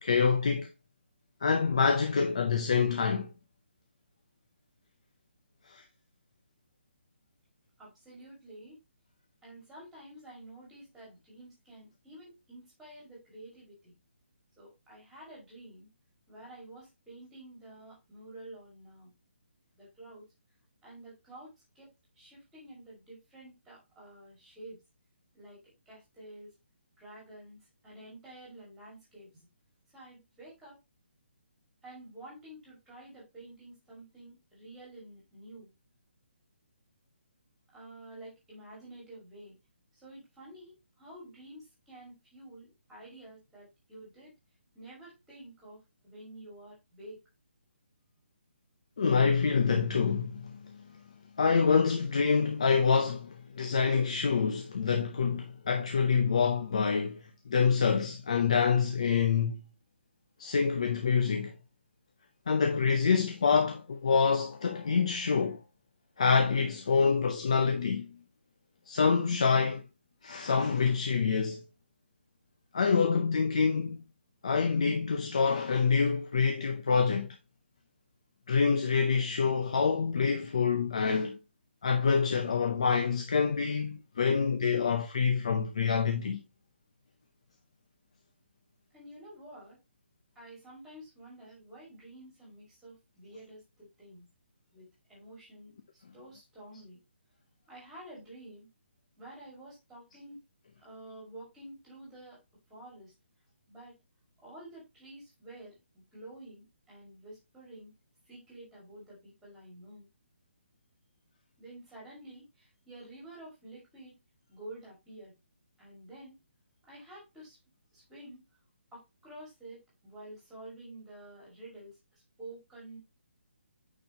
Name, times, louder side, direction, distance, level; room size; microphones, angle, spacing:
voice 1, 0.0-0.7 1.4-3.3 5.7-5.8 49.0-50.6 51.4-59.6 60.4-61.6 62.5-65.6 66.2-68.2 68.9-69.8 70.2-71.6 72.7-74.0 74.4-77.3 78.5-81.4 81.8-86.4, left 5 dB, 30° left, 0.6 m, -26 dB
voice 2, 7.8-8.8 9.4-14.0 14.6-15.9 16.3-19.1 19.8-20.3 20.8-24.8 25.3-26.6 27.0-29.5 29.9-30.8 31.8-35.7 37.7-39.5 39.9-44.4 44.7-47.2 88.9-89.8 90.4-94.3 94.7-97.0 97.7-98.7 99.2-100.4 100.8-102.4 102.7-103.1 103.7-104.0 104.4-105.8 106.1-107.9 108.3-110.1 111.6-114.2 114.5-115.3 115.8-116.4 116.8-117.6 117.9-118.4 118.9-123.0, right 1 dB, 5° right, 2.2 m, -50 dB
9.0 x 4.4 x 2.8 m
hypercardioid pair, 180°, 7 cm